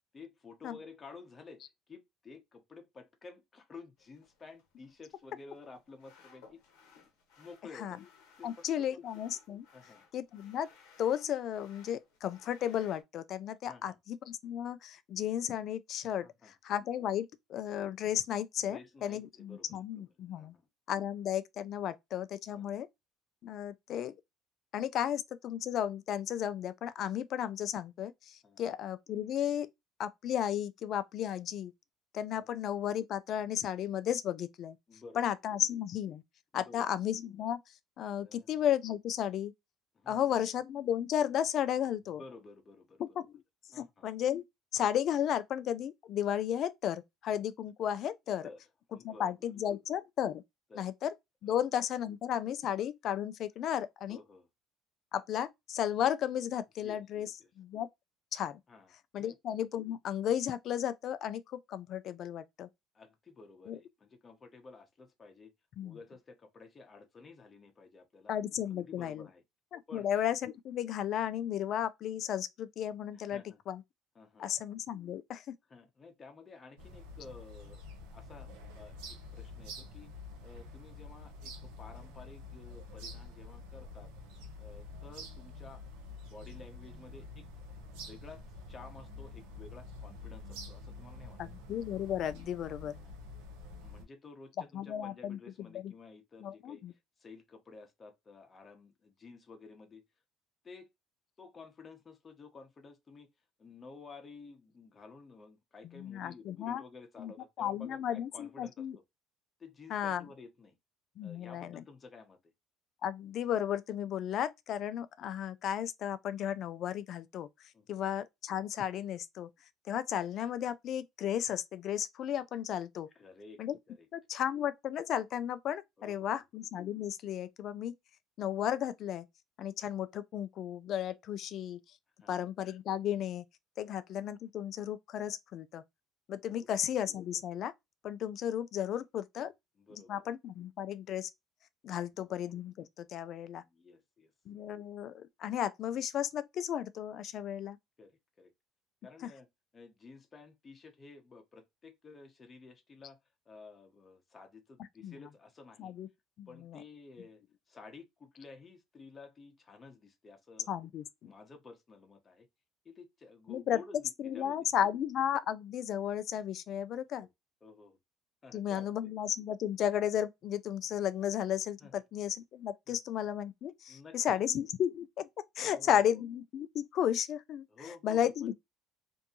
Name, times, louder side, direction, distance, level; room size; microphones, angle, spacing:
voice 1, 0.1-6.6 7.4-8.0 8.4-8.5 8.8-9.0 9.7-10.0 13.6-14.0 16.2-16.5 18.6-20.0 20.3-20.7 22.5-22.8 28.4-28.6 32.4-32.5 34.9-35.3 36.5-36.9 38.2-38.5 39.9-40.4 42.2-43.3 43.7-44.1 48.4-48.6 48.9-49.8 50.7-50.9 51.5-51.6 53.6-53.7 54.1-54.5 56.8-57.5 58.7-58.9 59.2-59.4 62.9-65.5 65.8-68.3 68.8-69.4 69.9-70.1 73.1-73.6 74.1-74.6 75.7-77.8 78.1-80.1 80.4-84.1 84.6-85.8 86.2-87.5 87.9-91.4 92.9-93.1 93.8-100.0 100.6-100.9 101.4-103.3 103.6-109.0 109.6-110.8 111.2-112.5 117.7-118.0 123.1-123.6 123.9-124.1 126.0-126.3 132.2-132.3 133.8-133.9 136.5-136.7 139.4-139.5 139.8-140.2 141.9-142.3 143.6-144.3 148.0-148.5 149.0-149.5 149.7-153.2 153.5-155.9 156.5-157.4 157.7-160.7 161.3-162.5 162.8-164.6 167.1-167.3 167.6-168.0 168.4-168.9 171.8-171.9 172.9-173.0 173.9-174.4 175.6-176.2 177.7-178.5, left 4 dB, 35° left, 0.8 m, -53 dB
sound 1, 4.0-13.0, left 5 dB, 80° left, 0.8 m, -62 dB
voice 2, 8.4-9.7 10.1-10.7 11.0-20.5 20.9-22.9 23.4-24.2 24.7-29.7 30.0-31.7 32.1-34.8 35.2-36.2 36.5-37.6 38.0-39.5 40.1-42.2 43.0-43.3 43.8-44.4 44.7-48.4 49.0-50.4 50.8-51.1 51.4-54.2 55.1-57.3 57.6-57.9 58.3-58.6 59.1-62.7 63.7-63.8 65.8-66.0 68.3-69.3 69.7-73.8 74.4-75.6 91.4-93.0 94.7-95.4 95.7-95.9 96.4-96.9 105.8-106.8 107.2-107.3 107.6-109.0 109.9-110.3 111.2-111.8 113.0-119.5 119.9-123.1 123.6-123.8 124.1-128.0 128.4-129.3 129.6-131.8 132.3-133.4 133.8-135.8 136.3-137.7 138.0-139.5 140.1-141.3 141.8-143.6 144.5-147.8 149.2-149.3 155.0-155.2 155.8-156.1 156.4-156.8 160.7-161.3 163.5-163.8 164.2-167.3 168.5-175.3 175.6-177.7 178.0-178.5, left 10 dB, 60° left, 0.3 m, -34 dB
sound 2, 76.8-94.0, left 2 dB, 80° right, 0.7 m, -47 dB
2.6 x 2.2 x 2.6 m
supercardioid pair, 75°, 0 cm